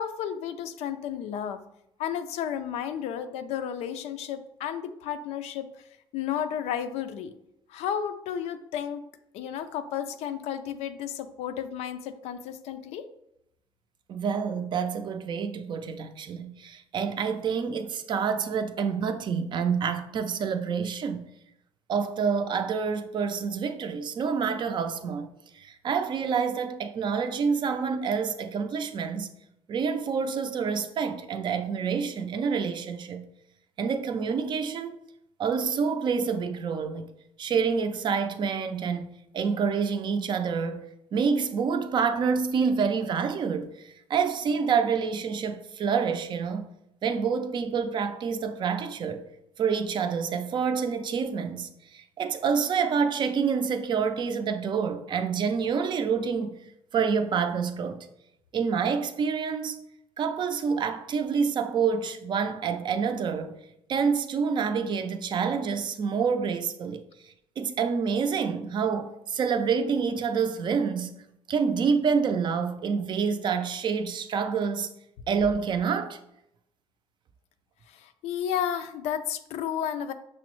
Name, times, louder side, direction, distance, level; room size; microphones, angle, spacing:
voice 1, 0.0-1.6 2.0-5.7 6.1-7.3 7.7-9.0 9.3-13.1 77.9-80.1, left 9 dB, 80° left, 0.4 m, -32 dB
voice 2, 14.1-21.3 21.9-25.3 25.5-29.3 29.7-33.3 33.8-35.0 35.4-37.1 37.4-40.8 41.1-46.7 47.0-49.3 49.6-56.6 56.9-58.1 58.5-59.8 60.2-63.6 63.9-67.0 67.6-71.1 71.5-74.9 75.3-76.2, right 6 dB, 45° right, 0.4 m, -27 dB
6.0 x 2.0 x 3.0 m
cardioid pair, 110°, 11 cm